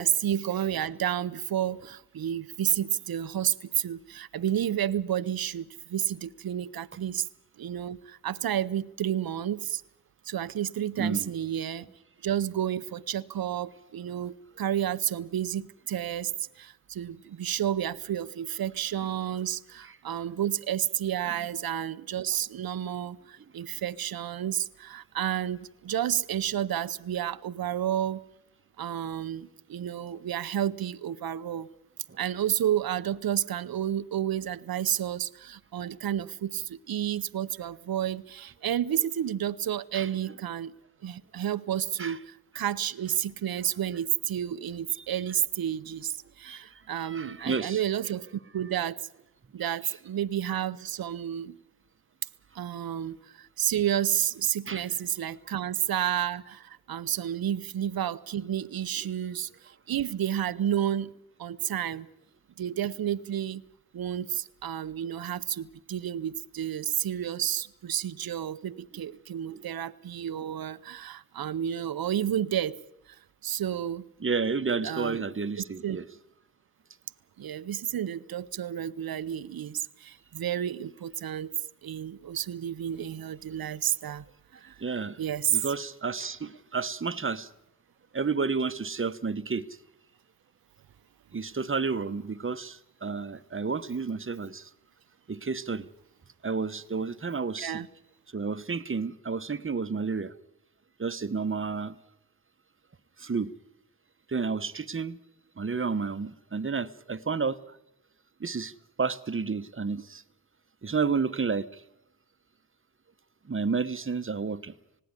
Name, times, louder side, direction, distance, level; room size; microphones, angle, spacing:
voice 1, 0.0-7.3 7.6-9.8 10.2-11.9 12.2-28.2 28.8-31.7 32.2-40.7 41.0-48.3 48.5-49.1 49.5-51.6 52.5-61.1 61.4-62.1 62.6-63.6 63.9-72.8 73.1-74.0 74.8-75.2 75.6-76.0 77.4-81.5 81.8-84.2 84.6-84.8 85.2-85.6 97.6-97.9, right 10 dB, 75° right, 0.7 m, -31 dB
voice 2, 11.0-11.3 19.8-19.9 21.3-21.4 32.1-32.2 39.9-40.1 42.0-42.2 45.0-45.1 46.5-47.8 49.6-49.9 54.7-54.9 69.5-69.6 74.2-76.0 84.8-85.2 85.5-87.5 88.1-89.7 91.3-94.7 95.3-95.9 96.4-97.8 98.3-100.3 101.0-102.0 103.2-103.5 104.3-105.2 105.6-107.8 108.4-110.2 110.8-111.8 113.4-114.7, right 5 dB, 35° right, 1.0 m, -31 dB
19.5 x 16.5 x 9.7 m
cardioid pair, 60°, 37 cm